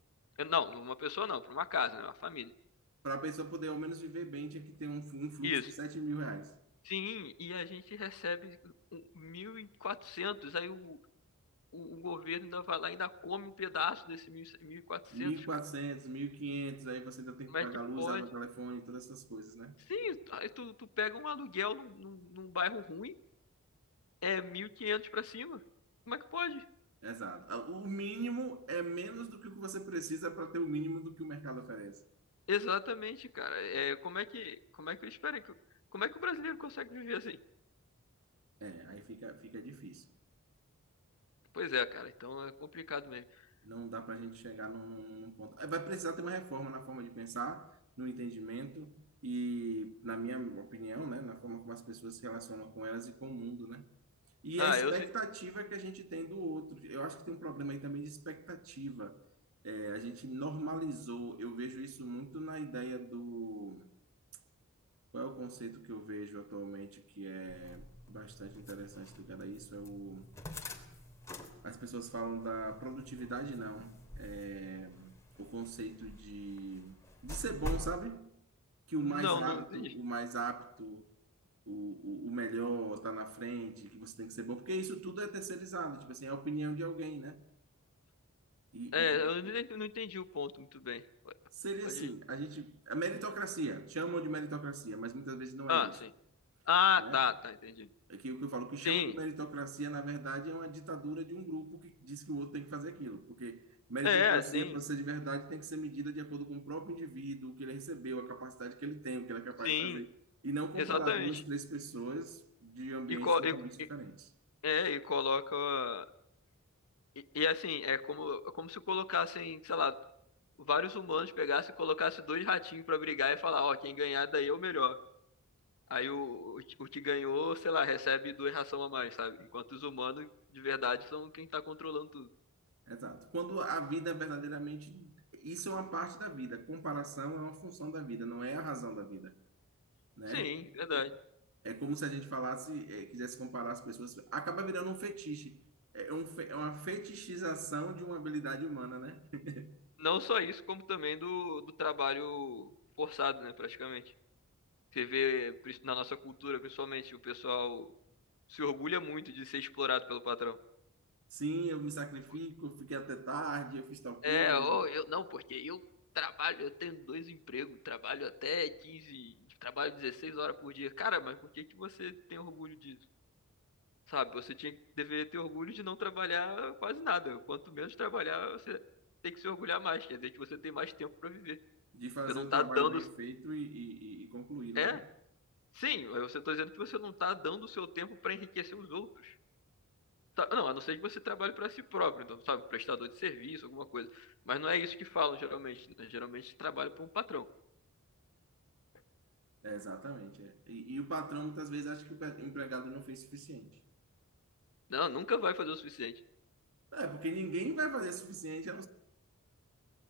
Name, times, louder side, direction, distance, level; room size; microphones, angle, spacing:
voice 1, 0.4-2.5 5.4-5.7 6.8-11.0 11.7-15.3 17.5-17.7 18.0-18.2 19.9-23.1 24.2-25.6 26.1-26.6 32.5-35.5 35.9-37.4 41.5-43.2 54.6-54.9 79.0-79.9 88.9-91.3 91.8-92.1 95.7-96.1 96.7-97.9 98.8-99.1 104.0-104.7 109.6-110.0 110.8-111.4 113.1-113.6 114.6-116.0 117.3-120.0 120.6-125.0 125.9-132.3 140.3-141.1 150.0-152.7 153.0-154.0 154.9-157.9 158.5-160.6 164.2-165.8 166.1-169.3 169.6-173.0 174.1-178.8 179.2-181.6 182.3-183.1 184.7-185.0 185.7-189.3 190.4-197.5 204.9-206.1, left 5 dB, 80° left, 1.0 m, -35 dB
voice 2, 3.0-6.5 15.1-19.8 27.0-32.0 38.6-40.0 43.6-53.8 54.4-59.2 59.6-63.9 65.1-70.3 71.6-78.3 78.9-81.1 81.7-87.4 88.7-89.2 91.6-95.9 97.0-97.2 98.1-103.6 103.9-110.1 110.4-114.3 132.9-139.4 140.2-140.5 140.9-141.0 141.6-145.6 145.9-149.8 161.3-164.8 181.9-185.0 199.6-203.8 206.9-208.9, right 3 dB, 75° right, 1.7 m, -40 dB
sound 1, 67.5-78.0, left 1 dB, 15° left, 3.0 m, -47 dB
24.5 x 19.5 x 7.8 m
head